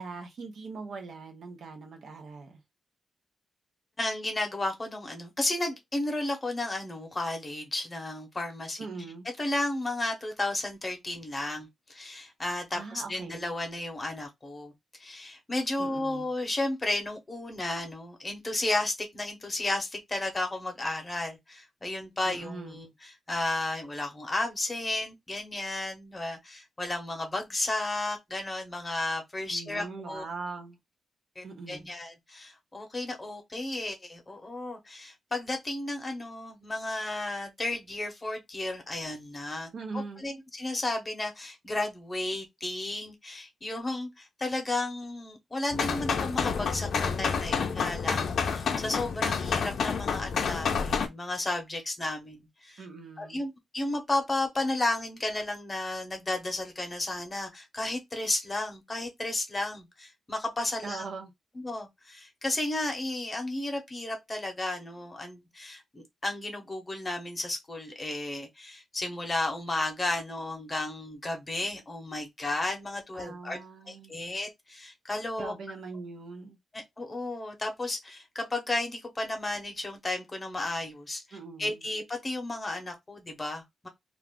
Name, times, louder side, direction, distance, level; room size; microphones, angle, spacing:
voice 1, 0.0-2.6 8.8-9.3 12.7-13.5 15.8-16.3 22.3-22.9 29.5-30.8 31.4-31.9 39.7-40.2 52.8-53.4 60.8-61.3 73.1-74.2 75.4-76.6 81.3-81.8, right 4 dB, 70° right, 0.7 m, -41 dB
voice 2, 4.0-8.9 9.4-14.7 15.0-30.2 31.4-52.8 53.2-61.1 61.5-73.6 73.9-75.5 76.7-83.9, left 2 dB, 20° left, 0.8 m, -33 dB
sound 1, 45.7-51.1, left 6 dB, 60° left, 0.5 m, -29 dB
2.4 x 2.4 x 3.5 m
wide cardioid pair, 150°, 0 cm